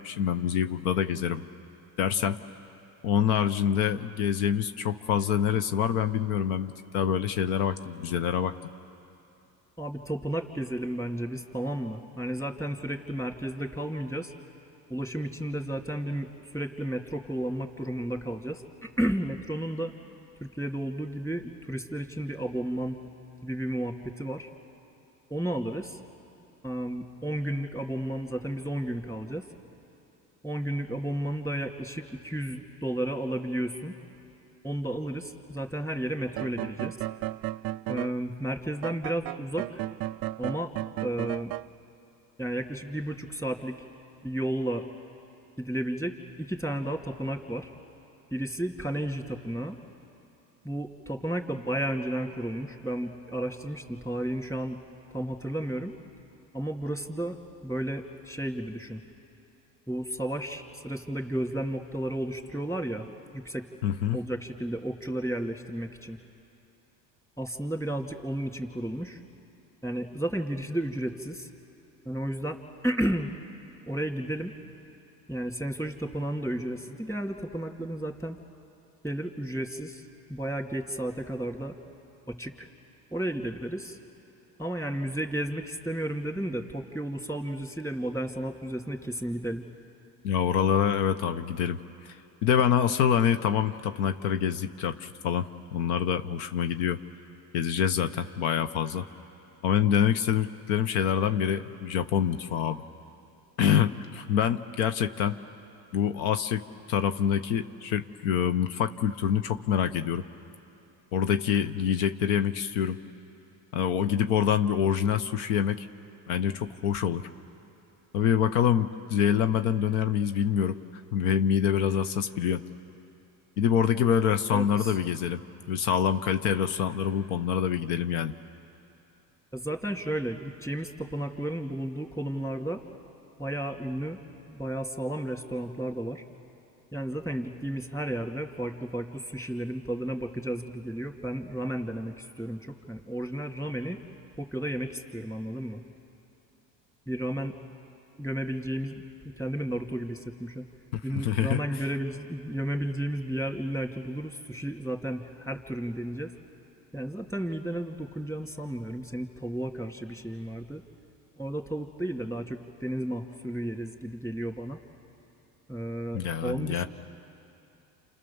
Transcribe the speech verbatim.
Şimdi ben müziği burada da gezerim dersen. Onun haricinde gezeceğimiz çok fazla neresi var ben bilmiyorum. Ben bir tık daha böyle şeylere baktım, müzelere baktım. Abi tapınak gezelim bence biz, tamam mı? Hani zaten sürekli merkezde kalmayacağız. Ulaşım için de zaten bir sürekli metro kullanmak durumunda kalacağız. Metronun da Türkiye'de olduğu gibi turistler için bir abonman gibi bir muhabbeti var. Onu alırız. on günlük abonman, zaten biz on gün kalacağız. on günlük abonmanı da yaklaşık iki yüz dolara alabiliyorsun. Onu da alırız. Zaten her yere metro ile gideceğiz. Merkezden biraz uzak ama yani yaklaşık bir buçuk saatlik bir yolla gidilebilecek iki tane daha tapınak var. Birisi Kaneiji Tapınağı. Bu tapınak da bayağı önceden kurulmuş. Ben araştırmıştım. Tarihini şu an tam hatırlamıyorum. Ama burası da böyle şey gibi düşün. Bu savaş sırasında gözlem noktaları oluşturuyorlar ya, yüksek hı hı. olacak şekilde okçuları yerleştirmek için. Aslında birazcık onun için kurulmuş. Yani zaten girişi de ücretsiz. Yani o yüzden oraya gidelim. Yani Sensoji Tapınağı'nın da ücretsizdi. Genelde tapınakların zaten şeyleri ücretsiz. Bayağı geç saate kadar da açık. Oraya gidebiliriz. Ama yani müze gezmek istemiyorum dedin de Tokyo Ulusal Müzesi ile Modern Sanat Müzesi'ne kesin gidelim. Ya oralara evet abi gidelim. Bir de ben asıl hani tamam tapınakları gezdik, çarpıştık falan. Onlar da hoşuma gidiyor. Gezeceğiz zaten bayağı fazla. Ama benim denemek istediklerim şeylerden biri Japon mutfağı abi. Ben gerçekten bu Asya tarafındaki şey, mutfak kültürünü çok merak ediyorum. Oradaki yiyecekleri yemek istiyorum. Yani o gidip oradan bir orijinal sushi yemek bence çok hoş olur. Tabii bakalım zehirlenmeden döner miyiz bilmiyorum. Ve mide biraz hassas biliyor. Gidip oradaki böyle restoranları da bir gezelim. Böyle sağlam kalite restoranları bulup onlara da bir gidelim yani. Zaten şöyle, gideceğimiz tapınakların bulunduğu konumlarda bayağı ünlü, bayağı sağlam restoranlar da var. Yani zaten gittiğimiz her yerde farklı farklı sushi'lerin tadına bakacağız gibi geliyor. Ben ramen denemek istiyorum çok. Hani orijinal rameni Tokyo'da yemek istiyorum, anladın mı? Bir ramen gömebileceğimiz, kendimi Naruto gibi hissettim şu an. Bir ramen gömebileceğimiz bir yer illaki buluruz. Sushi zaten her türünü deneyeceğiz. Yani zaten midene de dokunacağını sanmıyorum. Senin tavuğa karşı bir şeyin vardı. Orada tavuk değil de daha çok deniz mahsulü yeriz gibi geliyor bana. Ee, ya, ya.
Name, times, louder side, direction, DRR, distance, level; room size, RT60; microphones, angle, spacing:
voice 1, 0.0-1.4 2.0-2.4 3.0-8.5 63.8-64.2 90.2-92.2 92.4-97.0 97.5-99.1 99.6-102.8 103.6-105.4 105.9-110.2 111.1-113.0 113.7-115.9 116.3-117.3 118.1-120.8 121.1-122.6 123.6-125.4 125.7-128.3 150.9-151.8 166.1-166.8, left 8 dB, 75° left, 10 dB, 1.0 m, -26 dB
voice 2, 9.8-14.3 14.9-19.9 20.4-23.0 23.4-24.5 25.3-26.0 26.6-29.5 30.4-34.0 34.6-37.0 37.9-39.8 40.4-40.7 41.0-41.5 42.4-43.8 44.2-44.8 45.6-46.1 46.5-47.7 48.3-49.8 50.6-54.8 55.1-55.9 56.5-57.4 57.6-59.0 59.9-63.1 63.3-63.7 64.1-66.2 67.4-69.2 69.8-71.5 72.0-73.3 73.9-74.5 75.3-78.4 79.0-80.0 80.3-81.8 82.3-82.7 83.1-84.0 84.6-89.7 124.5-125.0 129.5-132.8 133.4-134.2 134.5-136.2 136.9-144.0 144.4-145.8 147.1-147.5 148.2-150.6 151.0-156.3 156.9-160.8 161.4-164.8 165.7-166.9, right 1 dB, 5° left, 3 dB, 2.6 m, -33 dB
sound 1, 36.3-38.2 38.8-41.7, right 17 dB, 55° right, 0.5 m, -34 dB
29.0 x 28.5 x 7.2 m, 2.8 s
hypercardioid pair, 75°, 43 cm